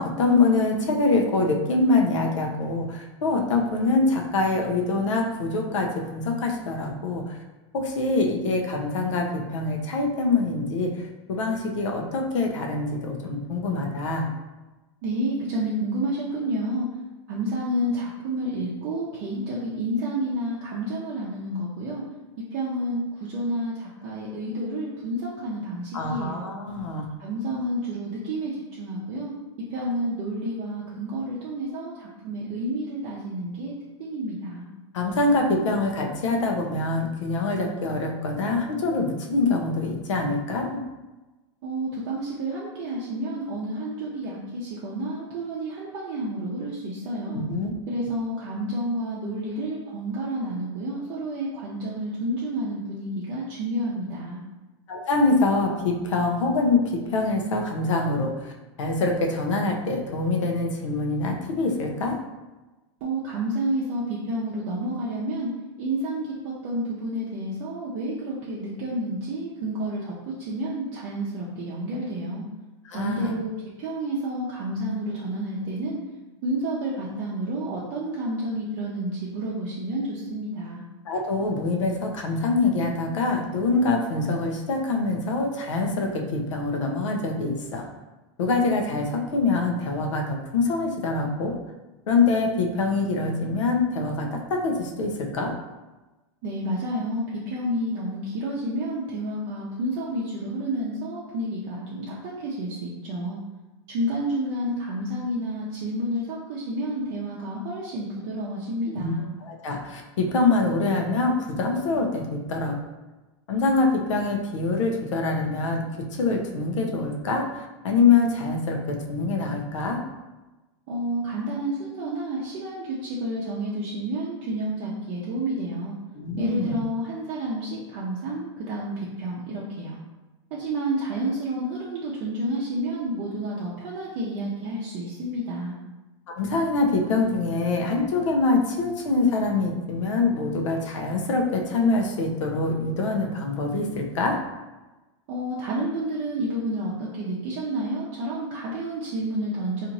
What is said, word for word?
어떤 분은 책을 읽고 느낌만 이야기하고 또 어떤 분은 작가의 의도나 구조까지 분석하시더라고. 혹시 이게 감상과 비평의 차이 때문인지 두 방식이 어떻게 다른지도 좀 궁금하다. 네, 그 점이 궁금하셨군요. 감상은 작품을 읽고 개인적인 인상이나 감정을 나누는 거고요. 비평은 구조나 작가의 의도를 분석하는 방식이에요. 아. 감성은 주로 느낌에 집중하고요. 비평은 논리와 근거를 통해서 작품의 의미를 따지는 게 특징입니다. 감상과 비평을 같이 하다 보면 균형을 잡기 어렵거나 한쪽에 묻히는 경우도 있지 않을까? 어, 두 방식을 함께 하시면 어느 한쪽이 약해지거나 토론이 한 방향으로 흐를 수 있어요. 음. 그래서 감정과 논리를 번갈아 나누고요. 서로의 관점을 존중하는 분위기가 중요합니다. 감상에서 비평 혹은 비평에서 감상으로 자연스럽게 전환할 때 도움이 되는 질문이나 팁이 있을까? 어, 감상에서 비평으로 넘어가려면 인상 깊었던 부분에 대해서 왜 그렇게 느꼈는지 근거를 덧붙이면 자연스럽게 연결돼요. 아. 반대로 비평에서 감상으로 전환할 때는 분석을 바탕으로 어떤 감정이 들었는지 물어보시면 좋습니다. 나도 모임에서 감상 얘기하다가 누군가 분석을 시작하면서 자연스럽게 비평으로 넘어간 적이 있어. 두 가지가 잘 섞이면 대화가 더 풍성해지더라고. 그런데 비평이 길어지면 대화가 딱딱해질 수도 있을까? 네, 맞아요. 비평이 너무 길어지면 대화가 분석 위주로 흐르면서 분위기가 좀 딱딱해질 수 있죠. 중간중간 감상이나 질문을 섞으시면 대화가 훨씬 음, 부드러워집니다. 맞아. 비평만 오래 하면 부담스러울 때도 있더라고. 감상과 비평의 비율을 조절하려면 규칙을 두는 게 좋을까? 아니면 자연스럽게 두는 게 나을까? 어, 간단한 순서나 시간 규칙을 정해두시면 균형 잡기에 도움이 돼요. 예를 음. 들어, 한 사람씩 감상, 그 다음 비평, 이렇게요. 하지만 자연스러운 흐름도 존중하시면 모두가 더 편하게 이야기할 수 있습니다. 감상이나 비평 중에 한쪽에만 치우치는 사람이 있으면 모두가 자연스럽게 참여할 수 있도록 유도하는 방법이 있을까? 어, 다른 분들은 이 부분을 어떻게 느끼셨나요? 처럼 가벼운 질문을 던져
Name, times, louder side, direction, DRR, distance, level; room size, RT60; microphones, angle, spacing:
voice 1, 0.0-7.4 7.7-10.9 11.3-14.3 25.9-27.1 34.9-40.8 47.3-47.7 54.9-56.8 57.1-58.5 58.8-62.2 72.8-73.4 81.1-87.8 88.4-91.5 92.1-95.5 108.9-109.1 109.4-112.8 113.5-115.8 116.1-120.0 126.1-126.8 136.3-144.4, left 3 dB, 85° left, 2 dB, 0.6 m, -24 dB
voice 2, 15.0-16.9 17.3-22.0 22.5-26.6 27.2-29.3 29.7-33.7 34.0-34.7 41.6-47.5 47.9-54.4 63.0-65.5 65.8-72.5 72.9-73.5 73.8-76.0 76.4-80.8 96.4-103.4 103.9-109.2 120.9-126.0 126.4-130.0 130.5-135.8 145.3-149.9, right 1 dB, 50° right, -5 dB, 0.6 m, -30 dB
2.9 x 2.5 x 2.6 m, 1.1 s
hypercardioid pair, 120°, 16 cm